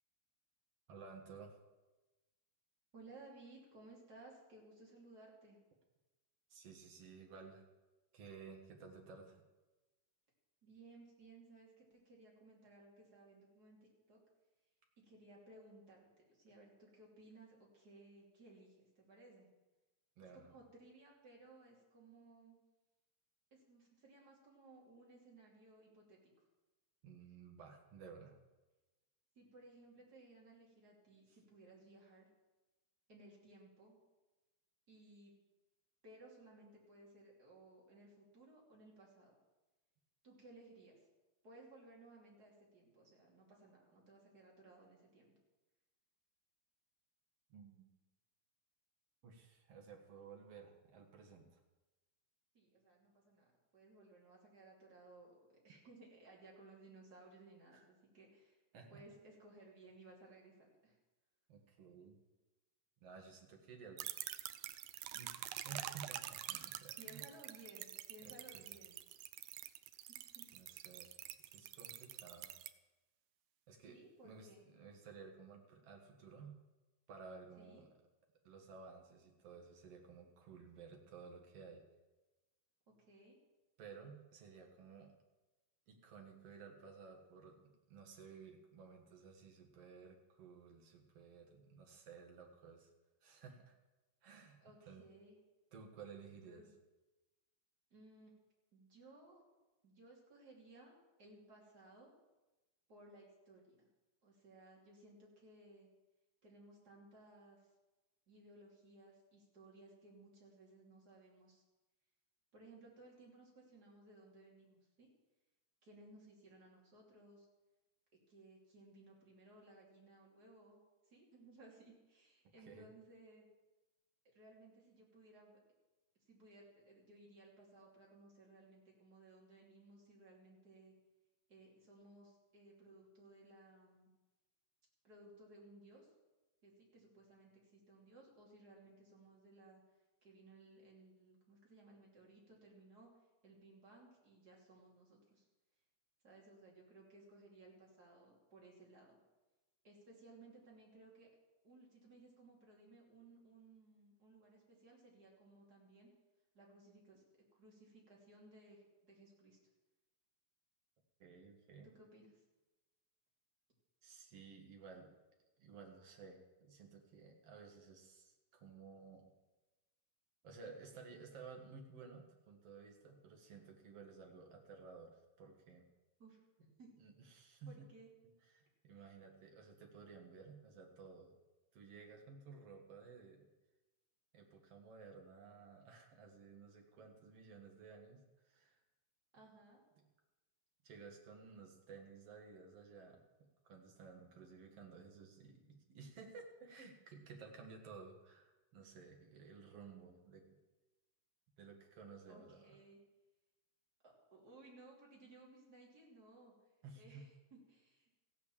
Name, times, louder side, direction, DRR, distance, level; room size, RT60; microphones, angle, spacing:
voice 1, 0.9-1.6 6.5-7.6 8.1-9.4 20.2-20.5 27.0-28.4 47.5-47.9 49.2-51.6 57.7-57.8 58.7-59.0 61.5-62.2 63.0-64.0 65.1-67.3 68.2-68.7 70.5-71.1 71.4-72.5 73.7-74.0 74.2-76.6 77.1-77.9 78.4-81.8 83.8-85.1 85.9-92.9 93.2-93.8 94.2-94.6 94.9-95.1 95.7-96.6 122.6-122.9 161.2-161.9 164.0-165.1 165.6-169.3 170.4-175.9 177.0-177.9 178.5-181.3 181.7-183.5 184.3-188.8 190.0-190.1 190.8-200.4 201.6-202.7 206.8-207.3, right 5 dB, 50° right, 2 dB, 2.3 m, -55 dB
voice 2, 2.9-5.6 10.6-14.2 15.0-19.5 20.3-22.5 23.5-26.4 29.3-32.3 33.1-34.0 34.9-35.3 36.0-39.3 40.2-41.1 41.4-45.3 52.5-58.6 58.9-61.0 67.0-69.0 70.1-70.5 73.9-74.6 77.6-77.8 82.9-83.4 94.6-95.4 96.5-96.7 97.9-98.3 98.7-99.4 99.8-102.1 102.9-103.9 104.2-105.9 106.4-107.7 108.3-111.6 112.5-115.1 115.8-117.5 118.3-120.8 121.0-123.5 124.3-125.6 126.3-130.9 131.5-134.1 135.0-136.1 136.6-139.8 140.2-143.1 143.4-145.4 146.2-149.2 149.8-151.3 151.6-156.1 156.5-157.2 157.5-159.6 161.8-162.4 176.2-176.4 176.8-176.9 177.7-178.1 179.0-179.1 189.3-189.8 202.3-203.0 204.0-206.5 206.9-208.1, right 2 dB, 30° right, -3 dB, 3.3 m, -60 dB
sound 1, 64.0-72.7, right 14 dB, 90° right, 1.6 m, -47 dB
15.0 x 8.5 x 7.3 m, 1.1 s
omnidirectional pair, 4.1 m